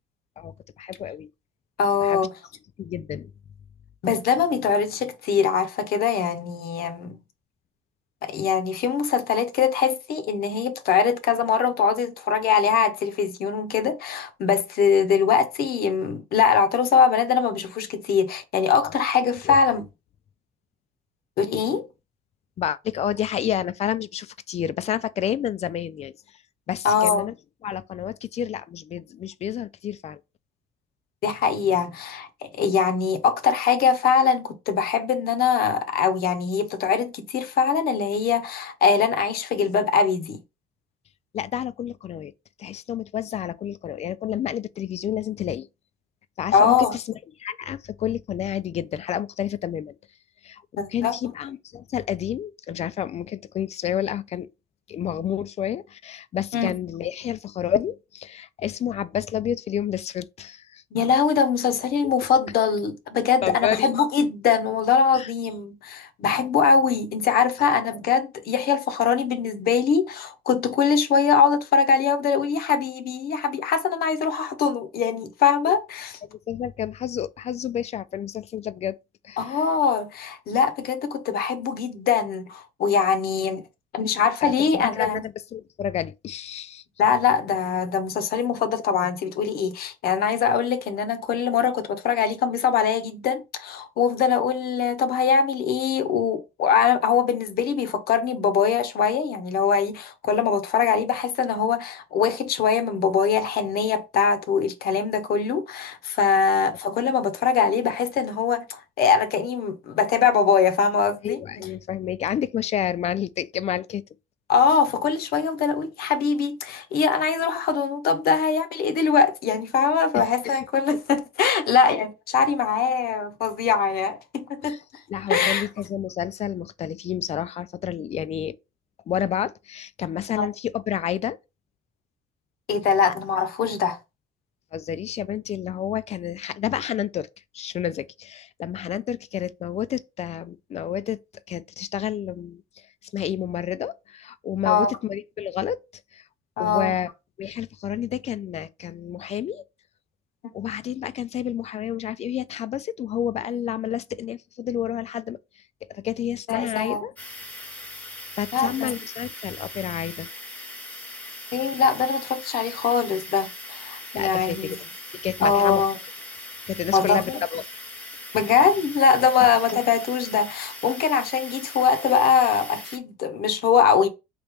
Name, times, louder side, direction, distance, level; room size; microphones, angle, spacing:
voice 1, 0.4-1.3 2.0-2.2 2.8-3.3 18.8-18.9 19.4-19.6 22.6-26.1 26.7-27.3 27.6-30.2 41.3-42.3 42.6-45.7 46.4-47.0 47.4-49.9 50.4-50.6 50.9-54.5 54.9-60.8 62.0-62.1 63.4-63.9 65.1-65.3 67.6-67.7 75.7-75.8 76.3-79.0 79.2-79.6 84.4-84.5 85.0-86.8 111.2-114.0 120.1-120.2 124.6-124.8 125.1-128.6 129.1-131.4 133.0-133.1 134.7-137.3 137.5-141.2 141.5-142.6 143.1-145.8 146.1-146.2 146.6-147.1 147.4-149.6 150.5-155.4 155.9-157.1 157.8-157.9 158.4-160.3 164.1-164.8 165.2-165.9 166.7-167.6 169.4-169.5, left 10 dB, 40° left, 0.4 m, -29 dB
voice 2, 1.8-2.3 4.0-7.2 8.2-19.8 21.4-21.9 26.8-27.3 31.2-32.3 32.6-40.4 46.5-46.9 50.8-51.1 56.5-56.7 60.9-76.2 79.4-83.6 83.9-85.2 87.0-111.4 114.5-124.8 125.3-125.7 130.4-130.5 132.7-134.0 144.6-144.9 146.6-146.9 156.5-157.0 158.5-158.9 161.5-164.8 165.4-166.0 166.9-167.4 168.3-174.1, left 6 dB, 65° left, 0.8 m, -22 dB
sound 1, 157.2-173.0, left 1 dB, 10° left, 0.8 m, -40 dB
3.1 x 2.9 x 3.4 m
cardioid pair, 110°, 17 cm